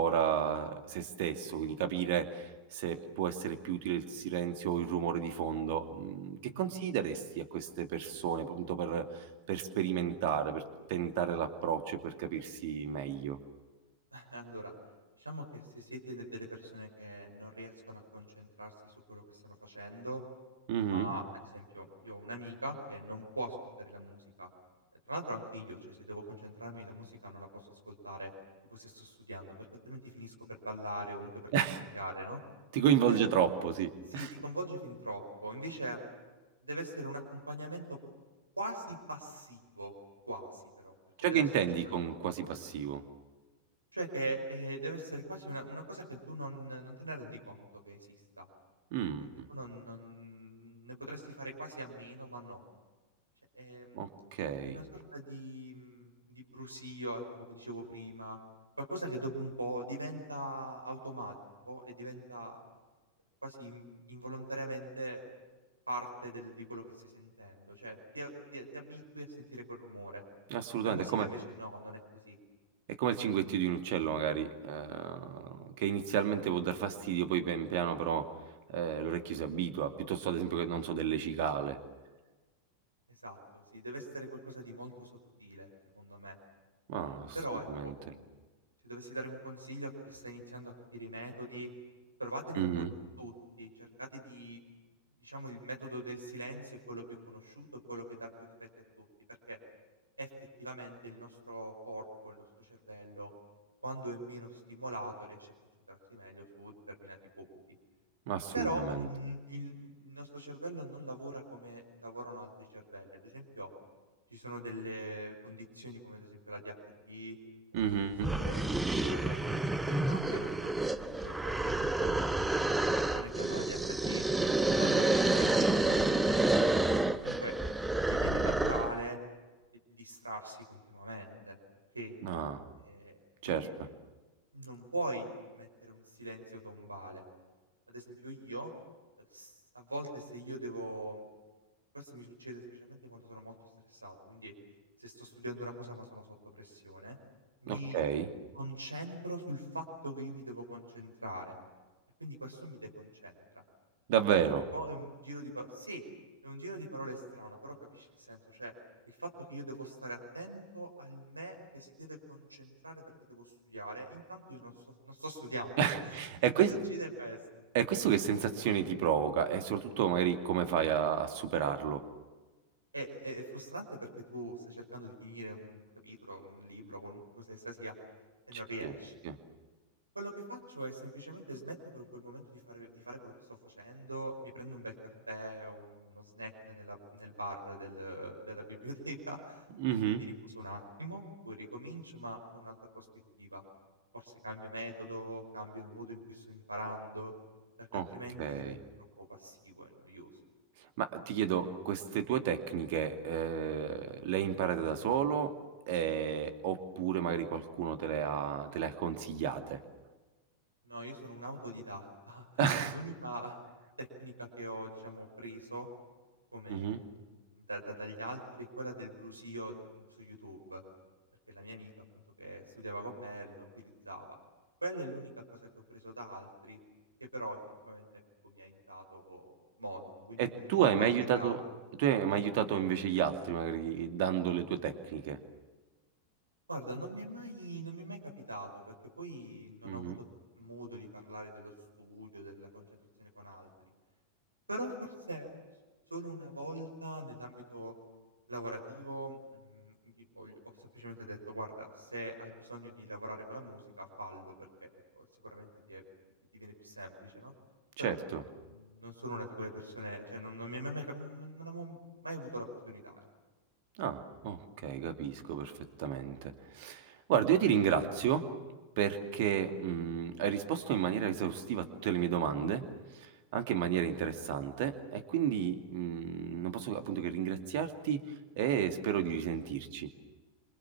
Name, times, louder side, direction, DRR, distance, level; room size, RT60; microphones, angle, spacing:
voice 1, 0.0-10.6 10.9-13.4 20.7-21.1 31.5-31.8 32.7-34.3 41.2-43.0 48.9-49.5 53.9-54.8 70.5-71.3 73.0-78.3 78.7-81.8 86.9-87.3 87.7-87.9 92.6-92.9 108.3-109.0 117.7-118.3 132.2-132.6 133.4-133.7 147.7-148.3 154.1-154.6 165.8-166.8 167.7-172.0 178.5-178.9 179.2-179.3 189.8-190.2 197.9-198.1 198.4-198.8 201.0-205.5 205.9-209.8 212.6-212.9 216.7-217.0 230.4-231.6 232.0-235.4 239.8-240.2 258.0-258.4 264.0-265.7 266.0-268.5 269.0-272.8 273.1-278.2 278.6-280.1, right 9 dB, 50° right, 8 dB, 2.5 m, -32 dB
voice 2, 14.1-14.7 15.2-20.2 20.8-21.2 21.5-24.5 25.1-28.3 28.7-31.5 31.9-32.4 33.1-33.2 34.1-36.0 36.6-38.0 38.6-39.9 40.3-40.9 41.3-41.4 41.8-42.0 42.4-42.5 43.9-48.0 48.4-48.5 49.5-52.6 53.6-54.0 54.6-58.4 58.8-61.3 61.7-62.6 63.4-65.2 65.9-70.2 70.8-72.0 72.3-72.4 83.2-85.1 85.4-85.7 85.9-86.4 87.1-88.3 88.8-91.7 92.2-92.9 93.2-93.3 93.6-94.6 95.2-98.3 98.6-98.7 99.0-99.1 99.5-99.6 100.2-100.3 100.6-103.3 103.8-105.5 105.9-107.5 108.5-113.7 114.3-117.4 117.9-119.4 119.9-120.7 121.0-122.1 122.9-124.3 124.8-126.9 127.2-127.6 128.0-129.2 129.9-131.6 131.9-132.2 132.8-133.2 133.5-133.7 134.5-135.3 135.5-137.2 137.9-138.7 139.3-141.2 141.9-143.5 143.9-144.5 145.0-146.3 146.6-147.2 147.6-148.0 148.5-151.6 152.2-153.6 154.5-156.0 156.4-158.7 159.1-163.0 163.3-164.7 165.0-165.8 166.1-167.4 172.9-177.9 178.5-179.1 180.1-183.3 183.6-184.9 185.3-189.6 189.9-193.1 193.4-193.6 194.1-197.3 197.8-198.8 199.2-200.3 210.8-212.5 212.8-213.6 214.0-215.9 216.5-220.8 221.5-221.9 222.4-224.4 224.8-225.6 225.9-226.8 227.2-228.1 228.4-229.5 229.8-230.6 231.0-231.5 236.7-240.2 240.6-242.8 243.2-243.7 244.7-245.5 246.1-247.9 248.5-254.9 255.2-256.0 256.5-257.5 258.0-258.2 258.6-263.1, right 1 dB, 80° right, 4 dB, 5.4 m, -42 dB
sound 1, 117.8-117.9 118.2-129.0, right 2 dB, 10° right, 1.2 m, -29 dB
28.5 x 26.5 x 7.4 m, 1.2 s
figure-of-eight pair, 90°, 0 cm